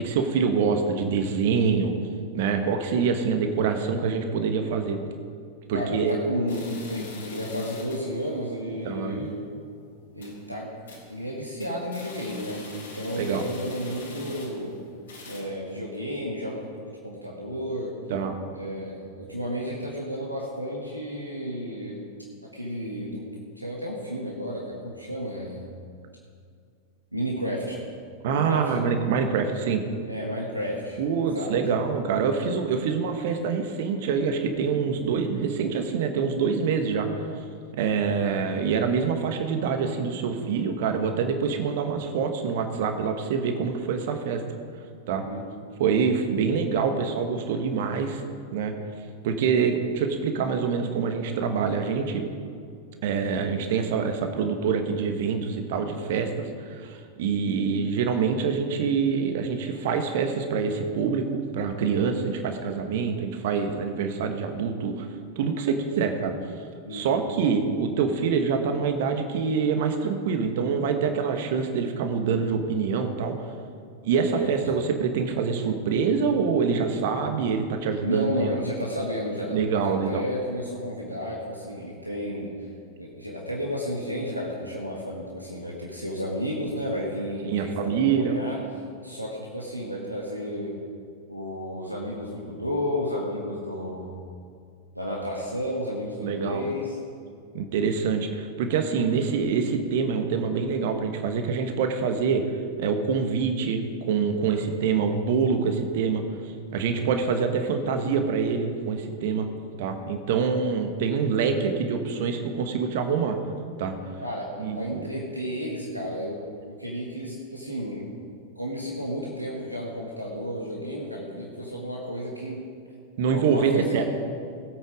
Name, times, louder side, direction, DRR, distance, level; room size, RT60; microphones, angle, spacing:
voice 1, 0.0-1.9 2.3-5.0 5.7-6.2 8.8-9.3 13.2-13.4 18.1-18.3 28.2-29.8 31.0-37.3 37.7-44.4 45.1-45.3 45.8-48.2 48.5-48.7 49.2-52.2 53.0-61.2 61.5-65.1 65.4-66.3 66.9-73.4 74.0-78.5 79.5-80.2 87.4-88.4 96.2-96.6 97.5-102.4 102.8-106.2 106.7-109.5 109.8-113.4 113.8-113.9 114.6-115.1 123.2-124.0, right 6 dB, 55° right, 6 dB, 1.3 m, -25 dB
voice 2, 5.7-9.4 10.1-10.7 11.1-14.8 15.3-17.9 18.5-22.1 22.5-23.3 23.5-25.6 27.1-27.9 28.2-28.8 30.1-31.5 45.2-45.4 66.8-67.2 74.3-74.5 78.0-79.6 79.8-82.5 83.0-88.6 89.0-90.8 91.3-94.3 94.9-97.0 114.2-118.1 118.5-122.7 123.2-124.0, equal, 90° right, -3 dB, 1.6 m, -32 dB
sound 1, 6.5-8.1 8.5-8.6 8.9-9.0 9.5-9.7 10.0-10.5 10.9-11.2 11.5-14.7 15.0-15.4, left 3 dB, 65° left, 4.1 m, -43 dB
18.5 x 8.3 x 5.0 m, 2.3 s
figure-of-eight pair, 90°, 0 cm